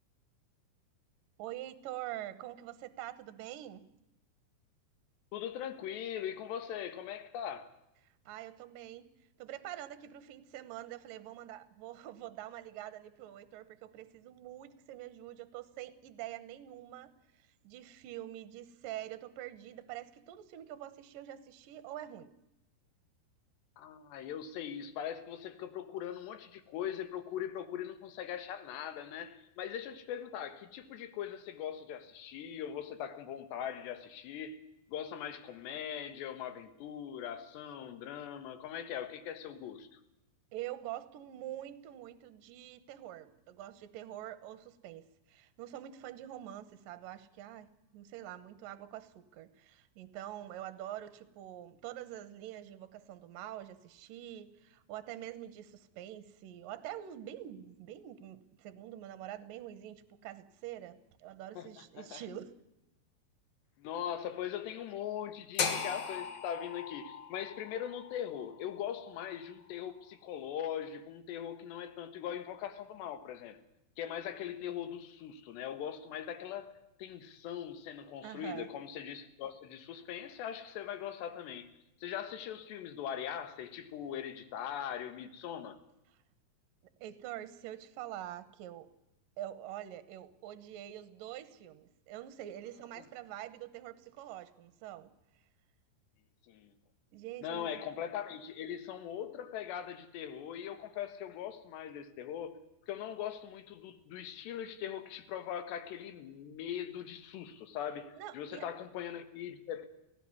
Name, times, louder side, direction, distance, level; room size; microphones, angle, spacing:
voice 1, 1.4-3.8 8.3-9.1 9.4-17.1 17.6-22.3 40.5-47.7 47.9-62.5 78.2-78.7 87.0-88.9 89.4-95.1 97.1-97.8 108.2-108.7, right 13 dB, 70° right, 2.3 m, -45 dB
voice 2, 5.3-7.7 23.8-34.6 34.9-40.0 61.6-62.2 63.8-73.6 74.0-81.7 82.0-85.8 93.0-93.1 96.5-96.7 97.4-102.5 102.9-109.9, left 9 dB, 75° left, 3.6 m, -41 dB
sound 1, 65.6-69.7, left 6 dB, 60° left, 2.2 m, -38 dB
17.5 x 16.5 x 9.6 m
omnidirectional pair, 5.1 m